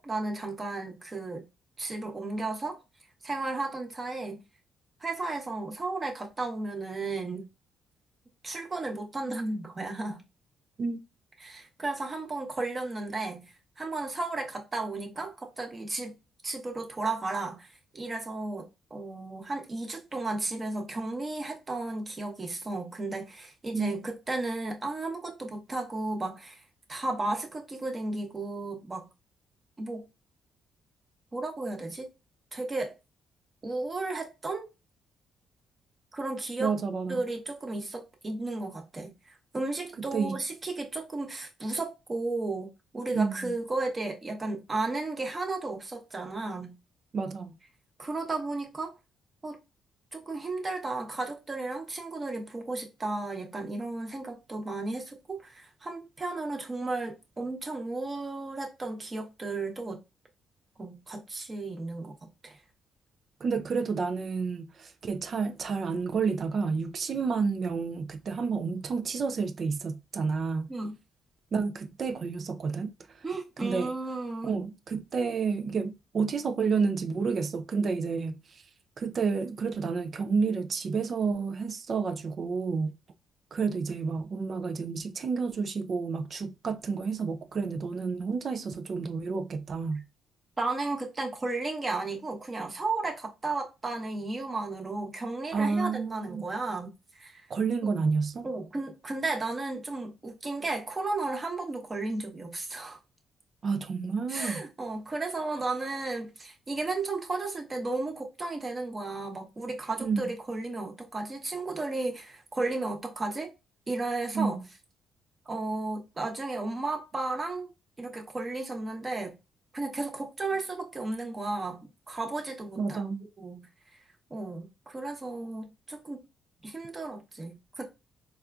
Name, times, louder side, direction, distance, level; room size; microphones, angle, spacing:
voice 1, 0.0-1.5 1.8-2.8 3.2-4.4 5.0-7.5 8.4-10.2 11.4-16.1 16.4-26.6 26.9-29.1 29.8-30.0 31.3-32.1 32.5-32.9 33.6-34.7 36.1-36.8 37.1-46.8 48.0-48.9 49.4-49.6 50.1-60.0 60.8-62.1 62.4-62.6 70.7-70.9 73.2-74.5 90.6-97.4 98.4-103.0 104.3-113.5 113.9-114.6 115.5-117.7 118.0-119.4 119.7-123.0 123.4-124.0 124.3-126.2 126.6-127.8, right 2 dB, 30° right, 1.0 m, -34 dB
voice 2, 36.6-37.2 40.1-40.4 43.1-43.6 47.1-47.5 63.4-70.7 71.5-73.2 73.6-73.9 74.4-78.6 79.0-82.9 83.5-90.0 95.5-96.4 97.5-98.5 103.6-104.6 110.0-110.3 114.3-114.6 122.8-123.3, right 5 dB, 50° right, 0.4 m, -30 dB
4.1 x 2.4 x 2.3 m
cardioid pair, 90°, 0 cm